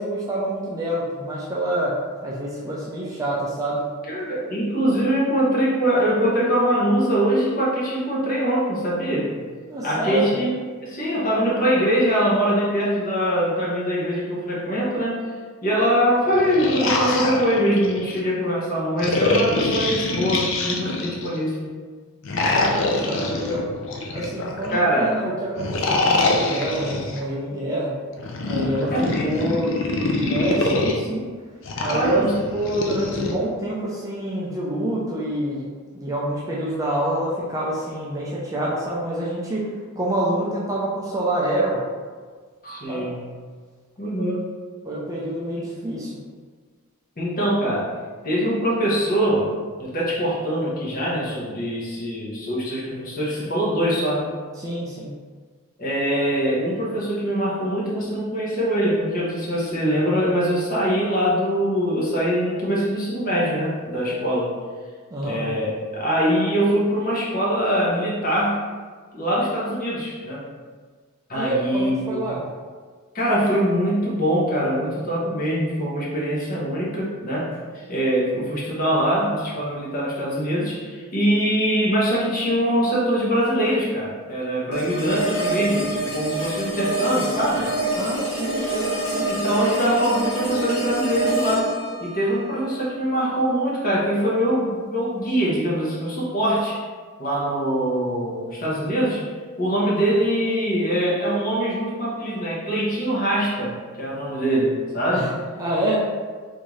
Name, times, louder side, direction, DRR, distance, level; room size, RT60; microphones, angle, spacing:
voice 1, 0.0-1.9 2.2-3.8 9.7-10.3 22.5-23.7 24.1-27.9 28.4-28.9 29.2-29.7 30.3-31.3 31.8-32.2 32.5-35.7 35.9-39.6 40.0-41.8 42.9-43.1 44.8-46.1 54.6-55.1 65.1-65.4 71.3-72.4 87.9-89.3 105.1-105.3 105.6-106.0, right 1 dB, 15° right, -6 dB, 0.4 m, -27 dB
voice 2, 4.1-9.3 9.8-10.5 10.8-15.2 15.6-21.7 24.7-25.1 28.9-29.5 31.8-32.4 42.6-43.3 44.0-44.5 47.2-47.9 48.2-54.3 55.8-64.5 65.2-68.6 69.1-70.4 71.3-72.2 73.1-87.7 89.3-91.7 92.0-96.8 97.2-99.2 99.6-105.3, equal, 40° left, -6 dB, 0.9 m, -23 dB
sound 1, 16.2-18.2 19.0-21.4 22.2-24.8 25.6-27.2 28.2-31.0 31.6-33.3, left 2 dB, 55° left, 0.4 m, -24 dB
sound 2, 84.7-93.7, right 2 dB, 70° left, 1.3 m, -27 dB
3.6 x 2.7 x 3.1 m, 1.6 s
head